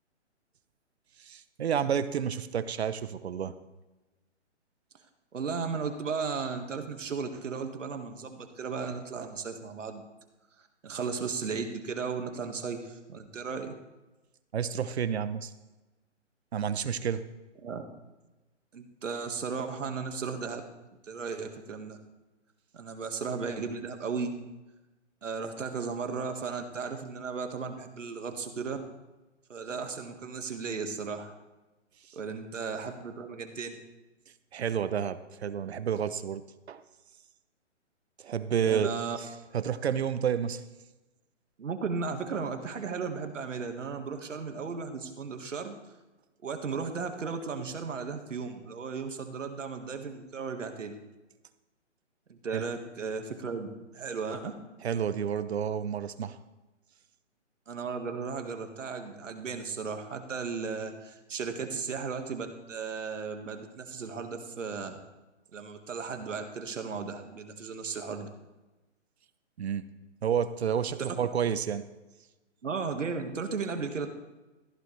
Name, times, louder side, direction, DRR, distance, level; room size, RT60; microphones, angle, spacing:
voice 1, 1.2-3.5 14.5-15.5 16.5-17.2 34.5-36.8 38.2-38.9 39.2-39.3 39.5-40.6 52.5-52.6 54.8-56.4 69.6-69.9 70.2-71.9, right 8 dB, 60° right, 13 dB, 0.9 m, -30 dB
voice 2, 5.3-10.0 10.8-13.7 17.6-17.8 18.7-20.6 21.0-22.0 22.7-24.3 25.2-28.8 29.5-31.3 32.1-33.8 38.7-39.2 41.6-45.7 46.4-51.0 52.3-53.7 53.9-54.6 57.7-64.9 65.5-68.3 72.6-74.1, right 5 dB, 80° right, 6 dB, 1.9 m, -35 dB
14.5 x 11.5 x 3.4 m, 1.1 s
hypercardioid pair, 160°, 37 cm